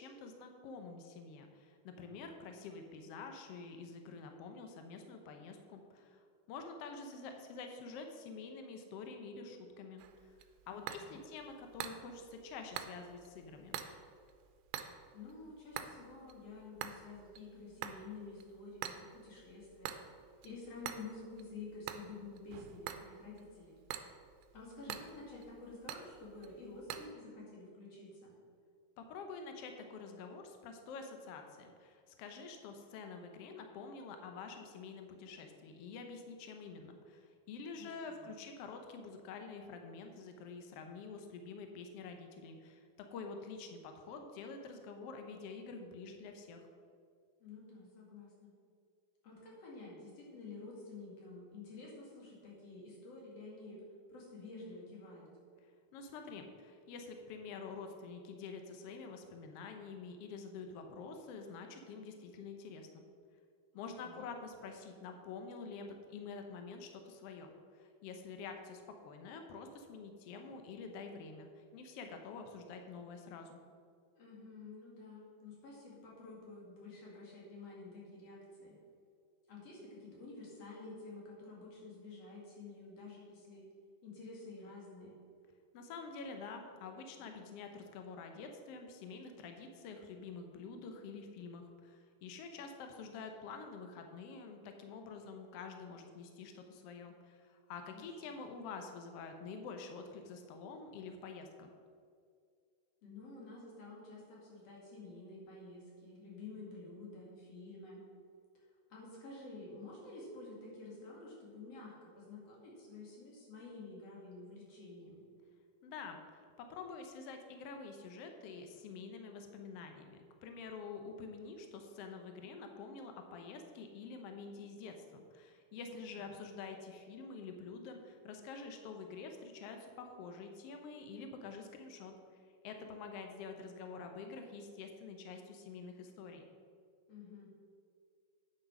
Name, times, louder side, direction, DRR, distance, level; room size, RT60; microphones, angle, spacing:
voice 1, 0.0-10.0 10.7-13.8 29.0-42.8 43.1-46.7 55.9-63.0 63.7-73.6 85.7-101.7 115.8-132.1 132.6-136.5, left 4 dB, 90° left, 5 dB, 1.3 m, -48 dB
sound 1, 10.0-27.1, right 10 dB, 85° right, 2.3 m, -48 dB
voice 2, 10.7-11.2 15.1-19.9 20.4-23.8 24.5-28.3 37.8-38.0 38.2-38.3 47.4-48.5 49.2-53.8 54.1-55.3 63.7-64.3 74.1-78.8 79.5-83.7 84.0-85.2 97.9-98.2 103.0-108.0 108.9-115.2 125.9-126.0 137.1-137.5, left 3 dB, 50° left, -4 dB, 3.2 m, -50 dB
9.7 x 6.7 x 6.0 m, 2.2 s
omnidirectional pair, 3.9 m